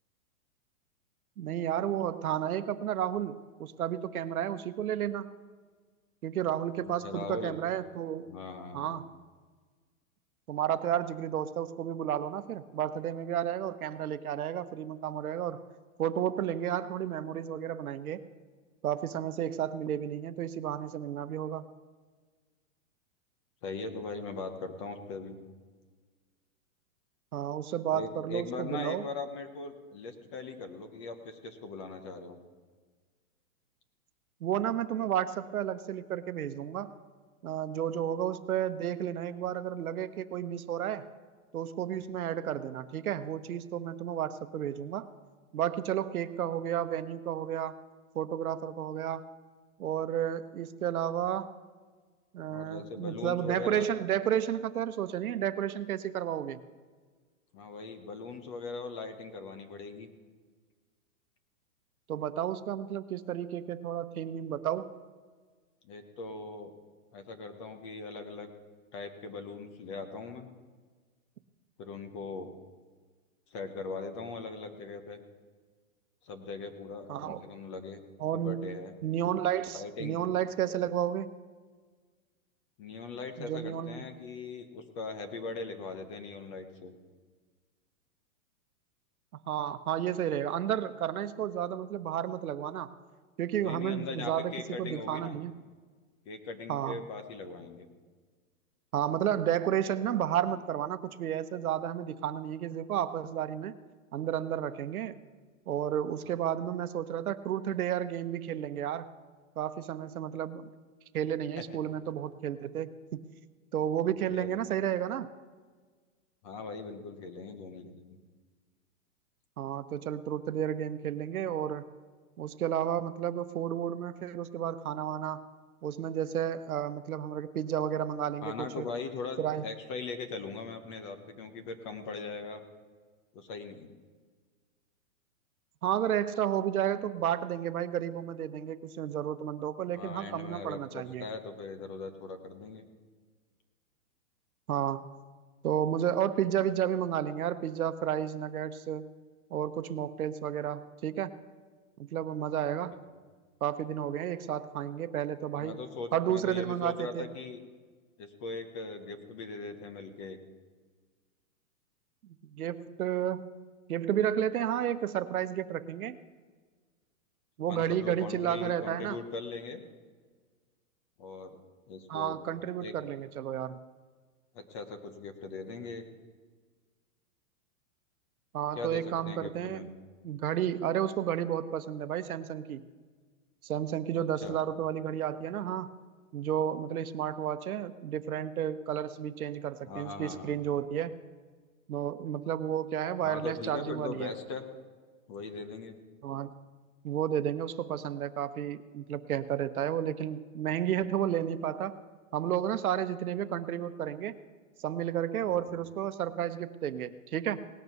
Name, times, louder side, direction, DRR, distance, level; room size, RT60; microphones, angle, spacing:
voice 1, 1.4-5.4 6.2-8.3 8.7-9.1 10.5-15.6 16.0-18.2 18.8-21.6 27.3-29.1 34.4-36.9 37.4-41.1 41.5-45.1 45.5-47.8 48.1-49.2 49.8-51.5 52.3-56.6 62.1-64.9 77.1-77.4 78.2-78.7 79.0-81.3 83.4-84.0 89.5-92.9 93.4-95.5 96.7-97.0 98.9-103.7 104.1-105.1 105.7-109.1 109.6-110.7 111.1-113.3 113.7-115.3 119.6-121.9 122.4-125.4 125.8-128.9 129.4-129.6 135.8-141.3 144.7-145.0 145.6-149.1 149.5-151.4 152.0-153.0 153.6-155.8 156.1-157.3 162.2-163.6 163.9-166.2 167.6-169.2 172.1-173.8 178.5-179.8 180.2-182.8 183.6-185.9 186.3-191.2 191.9-194.3 196.2-196.6 197.0-202.0 202.3-204.3 204.8-207.7, right 10 dB, 85° right, 12 dB, 0.9 m, -32 dB
voice 2, 6.8-7.6 8.3-9.0 23.6-25.4 27.9-32.4 52.5-53.9 57.5-60.1 65.8-66.7 67.1-68.5 68.9-70.5 71.8-72.5 73.5-75.2 76.2-78.0 78.3-78.9 79.7-80.2 82.8-86.9 93.6-95.4 96.3-97.9 106.3-106.4 111.6-111.7 114.0-114.5 116.4-118.2 128.4-132.6 133.3-133.9 139.9-142.8 155.6-157.6 158.2-160.4 167.7-169.8 171.2-171.6 171.9-172.4 172.8-172.9 174.5-176.0 178.7-179.9 184.1-184.6 189.9-190.6 193.2-194.6 195.3-196.0 205.4-205.7, left 4 dB, 20° left, 8 dB, 0.7 m, -40 dB
18.0 x 6.8 x 5.8 m, 1.5 s
hypercardioid pair, 165°, 42 cm